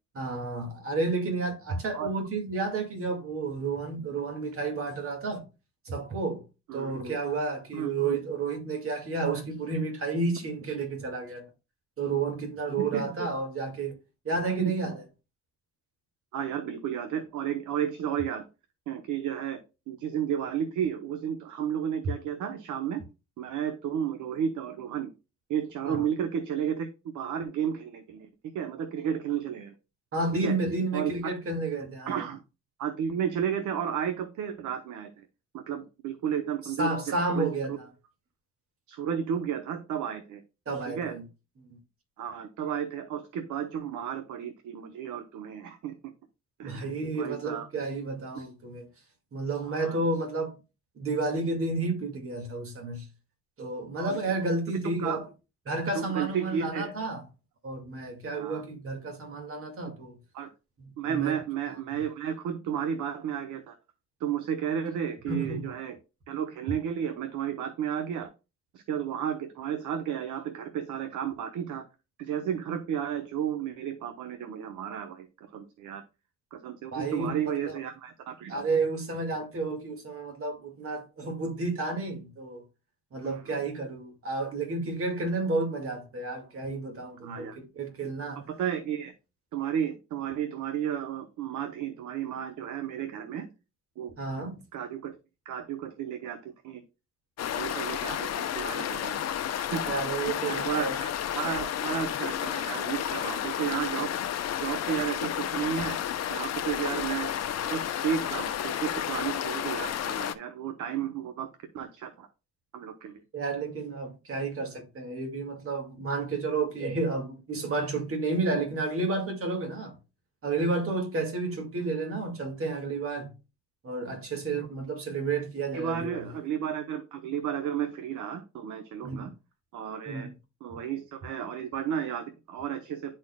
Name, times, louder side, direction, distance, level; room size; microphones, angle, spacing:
voice 1, 0.1-5.4 5.9-6.4 6.7-11.5 12.0-14.0 14.2-15.0 25.8-26.1 30.1-32.2 36.8-37.7 40.7-41.2 41.7-41.8 46.6-48.9 49.3-50.6 51.0-53.1 53.6-55.2 55.7-57.2 57.6-60.2 60.8-61.3 65.3-65.7 76.9-77.8 78.5-82.6 83.1-88.5 94.2-94.6 99.9-101.0 113.3-119.9 120.4-123.3 123.8-126.3 129.0-129.3 130.1-130.3, right 3 dB, 45° right, 2.1 m, -31 dB
voice 2, 16.3-18.5 18.9-19.6 19.9-23.0 23.4-25.1 25.5-26.9 27.1-28.3 28.5-29.7 30.4-30.6 30.9-31.3 32.1-32.4 32.8-35.2 35.5-37.8 38.9-40.4 40.9-41.2 42.2-46.1 46.6-46.9 47.1-47.7 48.3-48.4 49.6-50.0 54.0-54.4 54.7-55.2 55.9-56.9 58.3-58.6 60.3-60.5 61.0-63.7 64.2-66.0 66.3-68.3 68.7-71.8 72.2-76.0 76.5-78.6 83.2-83.6 87.2-87.6 88.5-89.1 89.5-93.5 94.0-94.1 94.7-95.1 95.5-96.4 96.6-96.8 97.5-99.2 99.6-99.8 100.4-104.3 104.6-106.0 106.3-107.3 107.7-111.5 111.7-112.3 112.7-113.2 125.7-129.3 129.7-130.3 130.6-133.1, right 8 dB, 80° right, 0.9 m, -33 dB
sound 1, 97.4-110.3, left 10 dB, 60° left, 0.7 m, -31 dB
11.0 x 4.3 x 2.3 m
cardioid pair, 90°, 30 cm